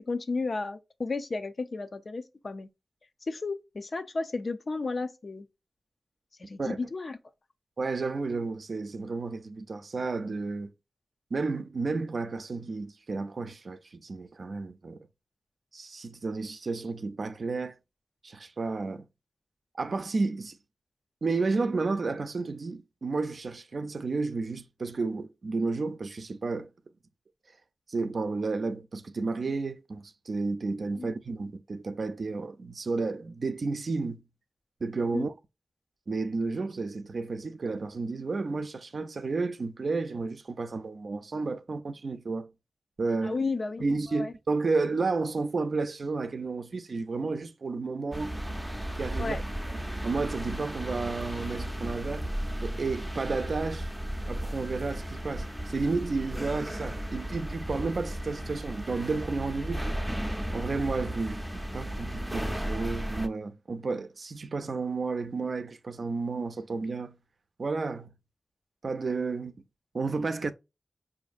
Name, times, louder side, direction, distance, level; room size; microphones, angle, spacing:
voice 1, 0.1-2.7 3.3-5.5 6.5-7.2 31.0-31.1 35.1-35.3 43.2-43.8 44.1-44.3 49.2-49.4, left 3 dB, 60° left, 0.5 m, -33 dB
voice 2, 7.8-10.7 11.3-15.1 15.7-17.8 18.2-19.0 19.8-20.6 21.2-26.7 27.9-34.2 34.8-35.3 36.1-42.5 43.0-43.4 43.8-48.3 49.0-49.4 49.7-52.3 52.6-53.9 54.3-60.0 60.5-67.2 67.6-68.1 68.8-69.6 69.9-70.5, right 3 dB, 70° right, 0.4 m, -32 dB
sound 1, 48.1-63.3, equal, 5° right, 0.5 m, -35 dB
5.0 x 2.6 x 2.5 m
cardioid pair, 60°, 0 cm